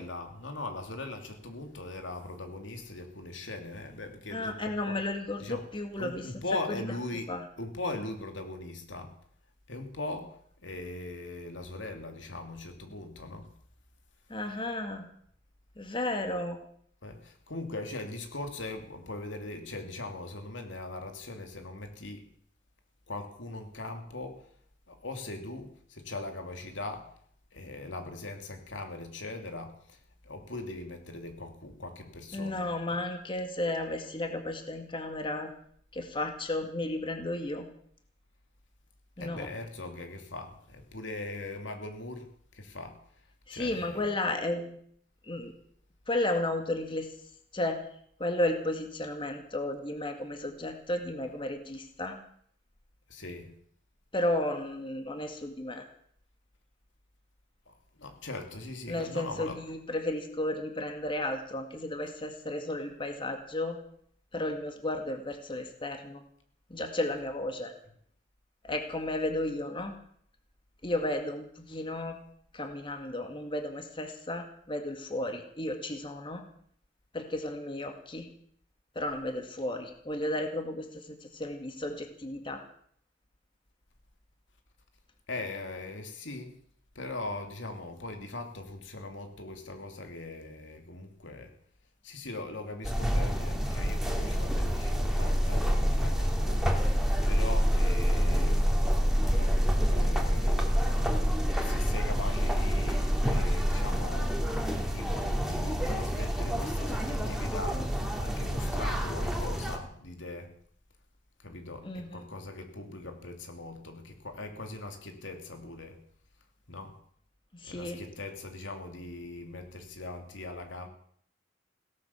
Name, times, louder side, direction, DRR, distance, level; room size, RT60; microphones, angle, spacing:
voice 1, 0.0-5.0 5.4-5.7 6.0-9.2 9.7-13.5 17.0-22.3 23.1-24.5 24.9-27.1 27.5-33.0 39.2-44.1 53.1-53.5 57.7-59.6 85.3-86.6 86.9-91.5 92.0-100.9 101.6-104.4 104.9-107.9 108.2-110.5 111.4-116.0 116.7-116.9 117.6-120.9, left 2 dB, 85° left, 5 dB, 2.7 m, -40 dB
voice 2, 4.3-6.2 6.7-6.8 7.3-7.4 14.3-15.1 15.8-16.6 32.3-35.5 35.9-37.7 39.2-39.5 43.5-44.8 45.2-45.5 46.1-47.1 47.5-47.8 48.2-52.2 54.1-55.9 58.9-63.8 64.3-66.2 66.7-67.7 68.6-70.0 70.8-72.2 72.5-76.4 77.1-78.3 79.0-82.6 111.8-112.3 117.5-118.0, left 1 dB, 30° left, 5 dB, 1.9 m, -33 dB
sound 1, 92.8-109.8, equal, ahead, 2.5 m, -27 dB
17.5 x 11.5 x 7.2 m, 0.62 s
head